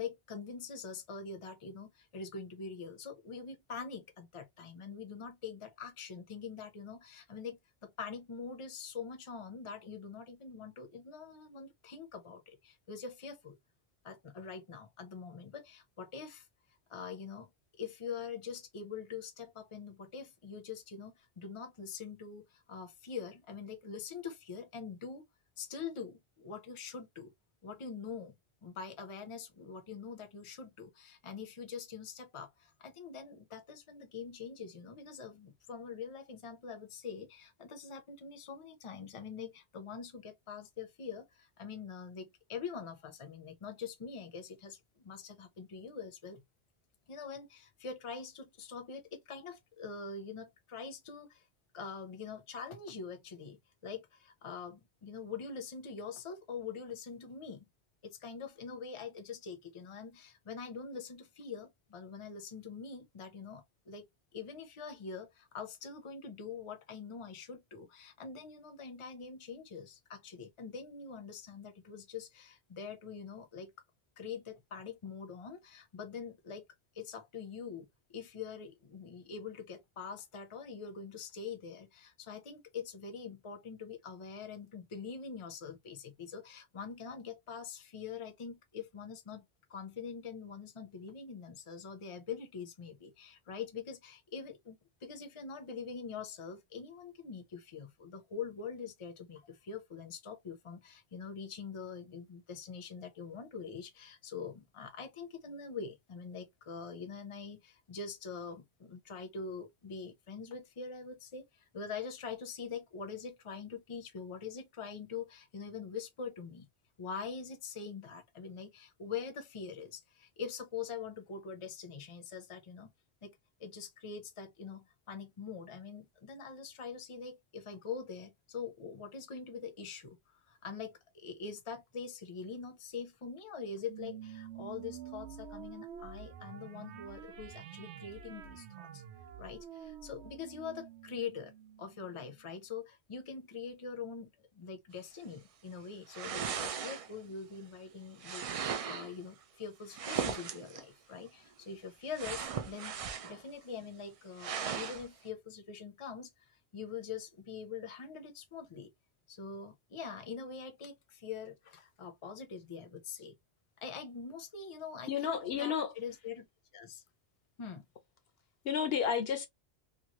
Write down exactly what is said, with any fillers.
like convinces us earlier that you know it is going to be real, so we, we panic at that time and we do not take that action, thinking that you know I mean like the panic mode is so much on that you do not even want to you know want to think about it because you're fearful at, right now at the moment. But what if uh, you know if you are just able to step up, and what if you just you know do not listen to uh, fear, I mean like listen to fear and do still do what you should do, what you know by awareness, what you know that you should do. And if you just you know step up, I think then that is when the game changes, you know because of, from a real life example I would say that this has happened to me so many times. I mean like the ones who get past their fear, I mean uh, like every one of us, I mean like not just me, I guess it has must have happened to you as well. You know when fear tries to stop you, it, it kind of uh, you know tries to uh, you know challenge you actually, like uh, you know would you listen to yourself or would you listen to me? It's kind of in a way I just take it, you know and when I don't listen to fear but when I listen to me, that you know like even if you are here, I'll still going to do what I know I should do. And then you know the entire game changes actually, and then you understand that it was just there to you know like create that panic mode on. But then like it's up to you if you are able to get past that or you are going to stay there. So I think it's very important to be aware and to believe in yourself basically. So one cannot get past fear, I think, if one is not confident and one is not believing in themselves or their abilities maybe, right? Because even because if you're not believing in yourself, anyone can make you fearful. The whole world is there to make you fearful and stop you from you know reaching the destination that you want to reach. So i I think it in a way, I mean like uh, you know and I just uh, try to be friends with fear, I would say, because I just try to see like what is it trying to teach me, what is it trying to you know even whisper to me, why is it saying that, I mean like where the fear is. If suppose I want to go to a destination, it says that you know like it just creates that you know panic mode, I mean then I'll just try to see like if I go there, so what is going to be the issue. And like i- is that place really not safe for me, or is it like all these thoughts are coming and I am the one who are who is actually creating these thoughts, right? So because you are the creator of your life, right? So you can create your own like destiny in a way. So when you're fearful, you'll be inviting those, uh, you know fearful situations into your life, right? So if you're fearless, then definitely, I mean like uh, even if fearful situation comes, you will just be able to handle it smoothly. So yeah, in a way, I take fear uh, positively, I would say. I, I mostly, you know, I you know think you that know it is there to teach us. Hmm. you know the I just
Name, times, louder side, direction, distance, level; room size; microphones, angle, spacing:
voice 1, 0.0-13.6 14.0-16.5 16.9-17.5 17.8-25.2 25.6-27.3 27.6-28.4 28.6-46.4 47.1-51.4 51.7-57.7 58.0-64.1 64.3-73.7 74.2-76.7 76.9-116.7 117.0-122.9 123.2-130.2 130.5-139.0 139.4-141.5 141.8-153.0 153.2-158.9 159.3-163.4 163.8-166.5 166.7-167.0 167.6-167.8, left 6 dB, 35° left, 0.6 m, -44 dB
sound 1, 133.9-142.6, right 9 dB, 85° right, 0.9 m, -48 dB
sound 2, 146.1-147.3 148.2-149.1 149.9-150.8 152.1-153.5 153.8-153.9 154.4-155.0, right 7 dB, 65° right, 0.3 m, -37 dB
voice 2, 165.1-165.9 168.6-169.5, left 8 dB, 70° left, 0.8 m, -31 dB
3.0 x 2.3 x 2.8 m
omnidirectional pair, 1.1 m